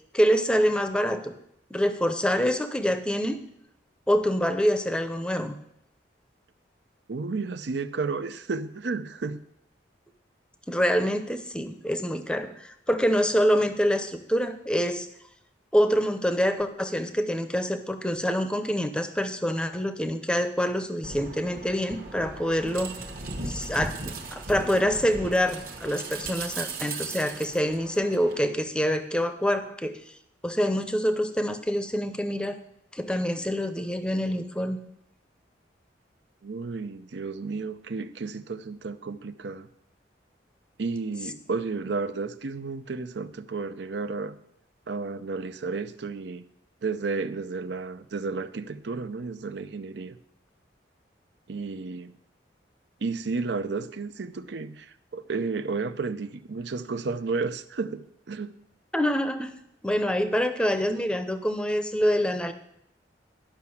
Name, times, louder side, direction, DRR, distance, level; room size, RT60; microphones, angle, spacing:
voice 1, 0.1-1.3 1.7-3.4 4.1-5.6 10.7-15.1 15.7-22.9 23.5-30.0 30.4-32.6 32.9-34.8 58.9-59.5 59.8-62.5, equal, 5° left, 8 dB, 0.7 m, -26 dB
voice 2, 7.1-9.4 36.4-39.7 40.8-44.3 44.9-46.4 46.8-50.2 51.5-52.1 53.0-58.5, right 4 dB, 70° right, 12 dB, 0.6 m, -32 dB
sound 1, 21.0-28.5, right 3 dB, 50° right, 1.2 m, -37 dB
11.5 x 5.8 x 7.1 m, 0.77 s
head